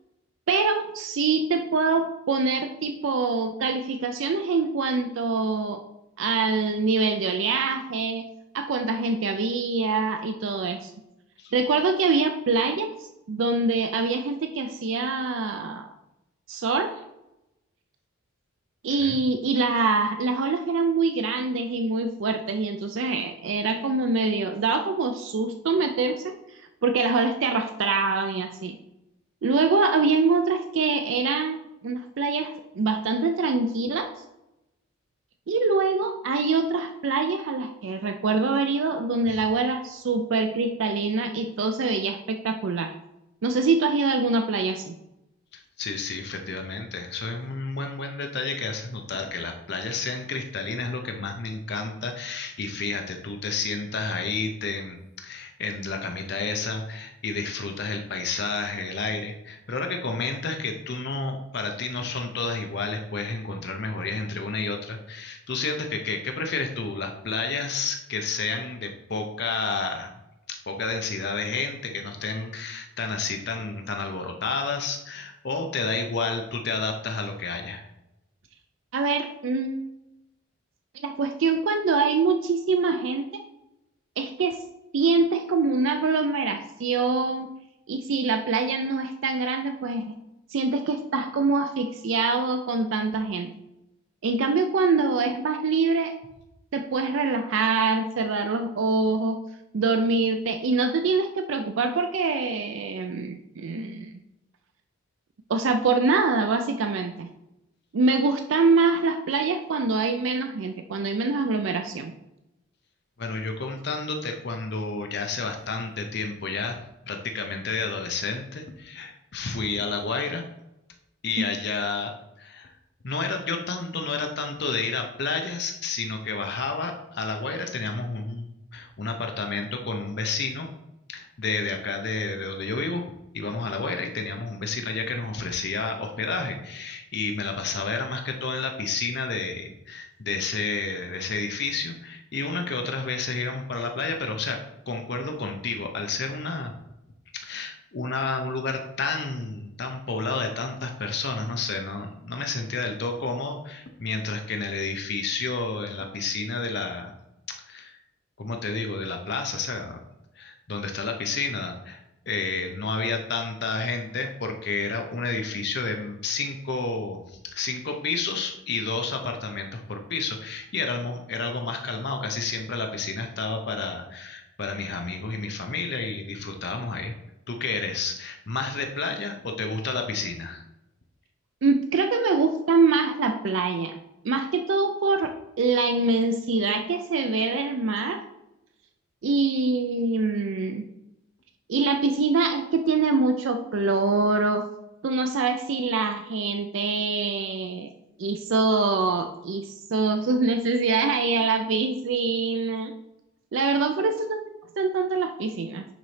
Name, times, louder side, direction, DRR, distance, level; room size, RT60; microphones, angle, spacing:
voice 1, 0.5-5.8 6.2-8.3 8.5-10.9 11.5-15.9 16.5-17.0 18.8-28.8 29.4-34.1 35.5-43.0 43.4-45.0 78.9-79.8 81.0-83.2 84.2-84.6 84.9-87.5 87.9-90.1 90.5-93.5 94.2-96.1 96.7-99.4 99.7-104.1 105.5-107.3 107.9-112.1 181.6-184.0 184.2-188.2 189.2-190.9 191.7-194.7 195.0-197.9 198.2-202.9 203.5-205.8, right 4 dB, 65° right, 7 dB, 0.4 m, -24 dB
voice 2, 45.5-70.1 70.5-77.8 113.2-116.8 117.0-120.4 121.2-122.1 122.4-122.7 123.0-130.7 131.1-133.1 133.3-144.6 144.9-146.7 147.3-157.1 157.5-158.0 158.4-160.0 160.4-177.1 177.5-180.6, left 4 dB, 50° left, 5 dB, 0.7 m, -30 dB
10.0 x 4.0 x 3.3 m, 0.90 s
head